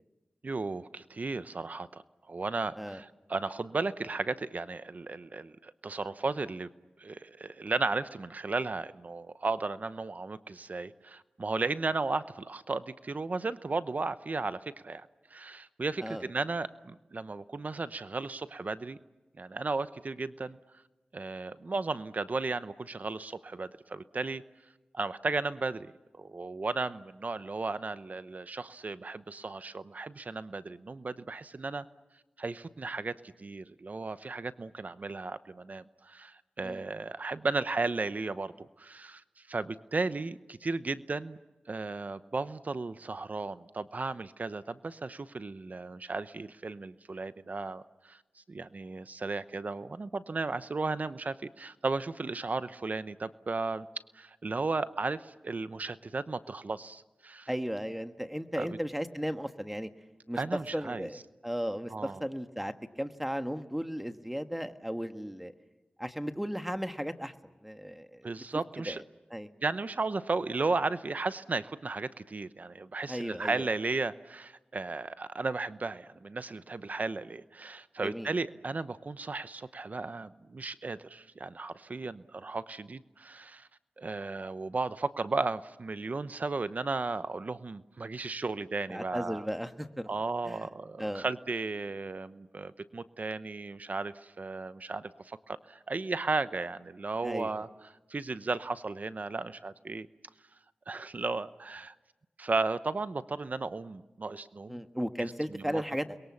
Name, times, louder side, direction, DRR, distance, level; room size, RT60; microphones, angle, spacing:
voice 1, 0.4-6.7 7.0-19.0 19.4-20.6 21.1-24.4 24.9-31.9 32.4-41.4 41.7-48.2 48.5-53.9 54.1-57.5 58.6-58.8 60.4-61.1 61.9-62.2 68.2-69.0 69.6-83.7 84.0-89.5 90.1-97.7 98.1-100.1 100.9-101.9 102.4-104.8 105.5-105.8, right 3 dB, 55° right, 14 dB, 0.9 m, -35 dB
voice 2, 57.5-59.9 60.3-65.5 66.0-67.3 67.6-68.3 68.9-69.0 69.3-69.5 73.1-73.7 78.0-78.3 88.9-90.1 90.4-90.7 91.0-91.2 97.2-97.6 104.7-106.2, equal, 5° right, 8 dB, 1.5 m, -35 dB
29.0 x 22.0 x 7.2 m, 1.1 s
cardioid pair, 50°, 3 cm